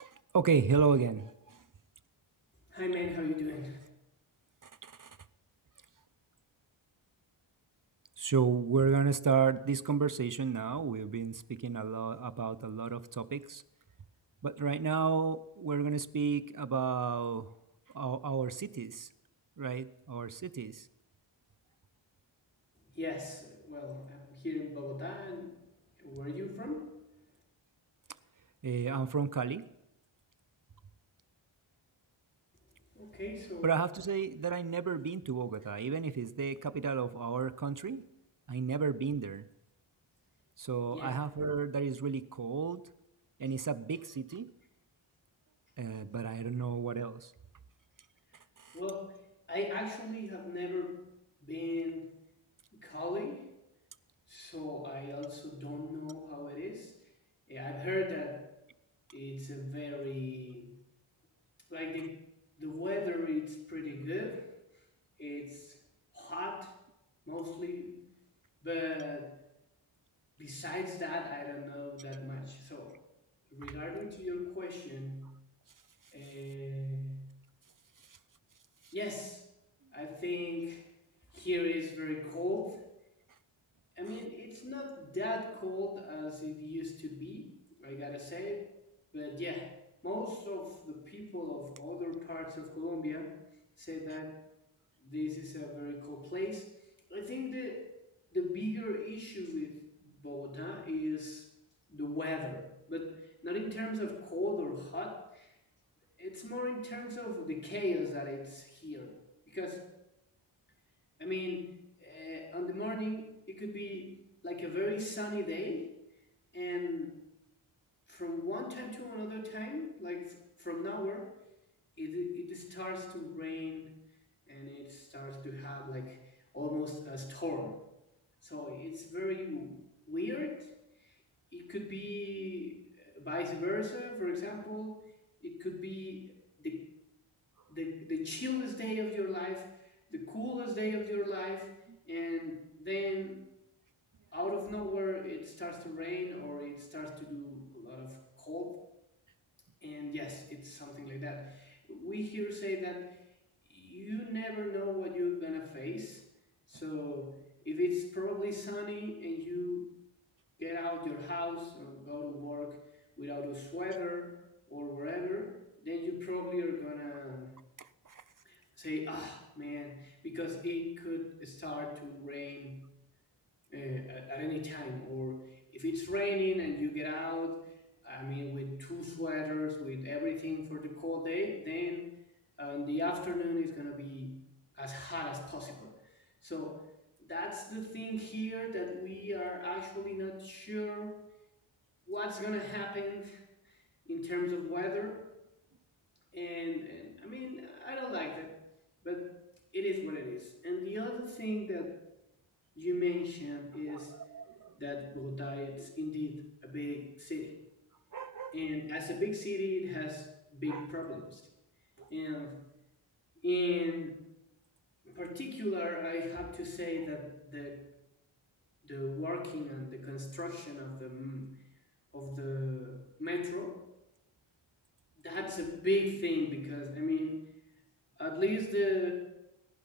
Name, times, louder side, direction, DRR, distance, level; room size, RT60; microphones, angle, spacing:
voice 1, 0.0-1.6 4.6-5.1 8.2-13.6 14.4-17.5 17.9-19.1 19.6-20.9 28.6-29.6 33.6-38.0 38.5-39.5 40.6-42.8 43.4-44.5 45.8-47.3 48.6-48.8 167.8-168.2 203.8-204.7 208.1-208.6 210.7-210.9 212.0-212.1, right 6 dB, 40° right, 16 dB, 0.7 m, -32 dB
voice 2, 2.7-3.8 23.0-25.6 26.0-26.9 33.0-33.8 40.9-41.2 48.7-49.2 49.5-51.0 51.4-52.1 52.7-53.5 54.3-56.9 57.5-58.4 59.1-60.7 61.7-62.2 62.6-64.5 65.2-65.8 66.1-66.7 67.3-68.1 68.6-69.3 70.4-72.9 73.5-75.3 76.1-77.3 78.9-79.4 79.9-80.8 81.3-82.8 84.0-87.5 87.8-88.7 89.1-89.7 90.0-93.3 93.8-94.4 95.0-96.7 97.1-97.9 98.3-101.4 101.9-105.5 106.2-109.2 109.5-109.8 111.2-114.1 114.4-115.9 116.5-117.1 118.1-121.3 122.0-123.9 124.5-126.2 126.5-127.7 128.4-129.8 130.1-130.7 131.0-131.1 131.5-135.0 135.4-136.3 136.6-136.8 137.7-141.7 142.1-143.4 144.3-148.7 149.8-153.2 153.7-156.2 156.7-157.4 157.6-159.8 160.6-162.8 163.2-164.3 164.7-167.5 168.5-172.9 173.7-177.7 178.0-182.0 182.6-184.4 184.7-185.9 186.4-186.8 187.2-191.1 192.1-193.4 193.7-193.8 194.1-195.2 196.3-198.6 199.0-199.3 199.7-202.0 202.8-204.1 204.7-207.5 208.5-211.4 212.1-212.6 213.4-214.2 215.0-217.8 218.8-221.5 222.1-223.8 225.2-227.4 228.2-229.1, left 1 dB, 20° left, -3 dB, 5.3 m, -38 dB
28.5 x 11.0 x 4.2 m, 0.86 s
wide cardioid pair, 65°, 50 cm